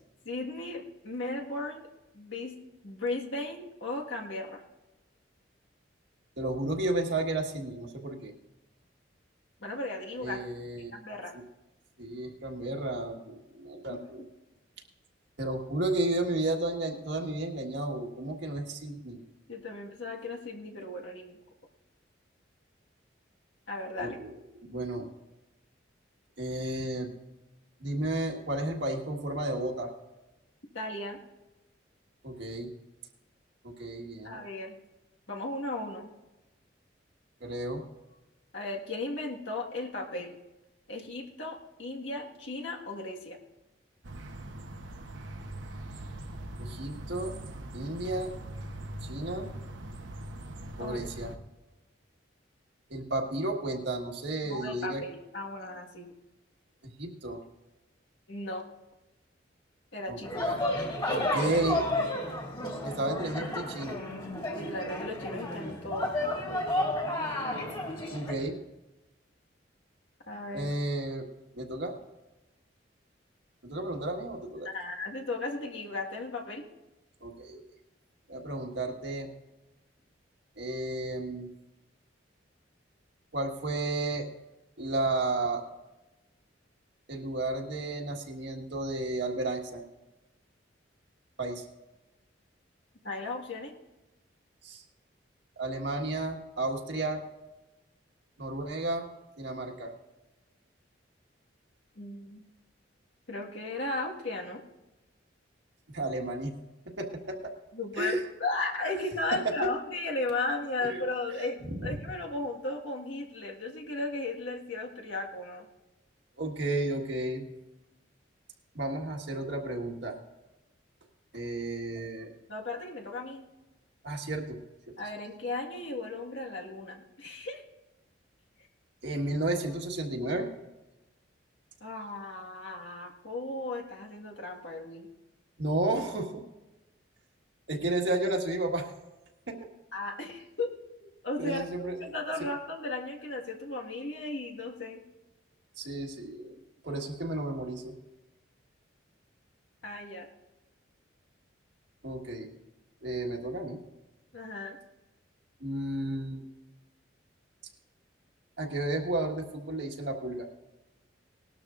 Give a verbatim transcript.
Sydney, Melbourne, Bis- Brisbane o Canberra. Te lo juro que yo pensaba que era Sydney, no sé por qué. Bueno, pero ya te equivocaste. Es Eh, Canberra. sí, sí, es Canberra. Te lo juro que he vivido mi vida toda, enga- toda mi vida engañado. ¿Cómo que no es Sydney? Yo también pensaba que era Sydney, pero bueno, ni modo. A ver, dale. Eh, bueno, eh, dime cuál es el país con forma de bota. Italia. Ok, ok, A bien, ver. Vamos uno a uno. creo. A ver, ¿quién inventó el papel? ¿Egipto, India, China o Grecia? Egipto, India, China o O Grecia. Grecia. El papiro cuenta, no sé, Con el yo diría papel. Ah, bueno, ahora sí. Egipto. No, era Ok, China. ok. Estaba entre Egipto y China. Sí, la verdad que los chinos están en todo. Ok. A ver. Eh, ¿me toca? ¿Me toca preguntar a mí o te toca a ti? Ah, te toca si te equivocaste en el papel. Ok, ok. Voy a preguntarte, eh, ¿cuál fue la, el lugar de nacimiento de Albert Einstein? País. Ahí las opciones. Alemania, Austria, Noruega, Dinamarca. Mm, Creo que era Austria, ¿no? Alemania. Súper. Ah, es que estaba entre Austria y Alemania, pero es, es que me lo conjunto con Hitler. Yo sí creo que Hitler sí era austriaco, ¿no? Ok, ok. Vamos a hacer otra pregunta. Eh, No, espérate que me toca a mí. ah, cierto, cierto, A ver, cierto. ¿en qué año llegó el hombre a la luna? En mil novecientos sesenta y nueve. Ah, oh, estás haciendo trampa, Erwin. No, es que en ese año nació mi papá. Ah, o Por sea, eso siempre, está tan sí, random del año en que nació tu familia y no sé. sí, sí. Por eso es que me lo memorizo. Ah, ya. Ok, eh, me toca a mí. Ajá. Mm, ¿a qué jugador de fútbol le dicen la pulga?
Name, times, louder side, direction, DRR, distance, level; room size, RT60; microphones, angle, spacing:
voice 1, 0.3-1.9 2.1-2.6 2.8-4.6 9.6-10.4 10.9-11.3 13.9-14.3 19.5-21.4 23.7-24.2 30.7-31.2 34.2-34.8 35.3-36.1 38.5-40.4 40.9-43.4 50.8-51.0 54.4-56.1 58.3-58.7 59.9-60.3 64.5-66.1 70.3-70.7 74.6-76.6 93.0-93.7 102.0-102.4 103.3-104.6 107.7-115.7 122.5-123.5 125.0-127.6 131.8-135.1 139.9-140.7 141.0-145.0 146.9-147.0 149.8-150.3 154.3-154.8, left 2 dB, 75° left, 0 dB, 1.8 m, -36 dB
voice 2, 6.4-8.3 10.2-10.9 12.0-14.3 15.4-19.2 24.0-24.4 24.7-25.1 26.4-27.1 27.8-29.9 32.2-32.7 33.6-34.4 37.4-37.8 46.6-47.3 47.7-48.3 49.0-49.5 50.8-51.3 52.9-55.0 56.8-57.4 60.1-60.6 61.1-62.0 62.8-64.0 68.1-68.5 70.5-71.2 71.5-72.0 73.6-74.7 77.2-77.6 78.3-79.3 80.6-81.5 83.3-84.3 84.8-85.7 87.1-89.9 91.4-91.6 94.6-94.8 95.6-97.2 98.4-99.1 99.4-99.9 105.9-106.5 107.0-107.5 108.0-108.2 109.6-109.7 110.8-111.0 111.6-111.9 116.4-117.5 118.7-120.2 121.3-122.3 124.0-124.6 129.0-130.5 135.6-136.4 137.7-138.9 139.5-139.6 141.4-142.1 145.8-146.6 146.8-147.9 152.0-152.5 153.0-153.8 155.6-156.5 158.6-160.5, right 2 dB, 65° right, 1 dB, 1.6 m, -32 dB
sound 1, 44.0-51.4, right 1 dB, 80° right, 1.0 m, -41 dB
sound 2, 60.2-68.3, left 1 dB, 25° left, 2.5 m, -32 dB
19.0 x 12.5 x 2.5 m, 1.0 s
head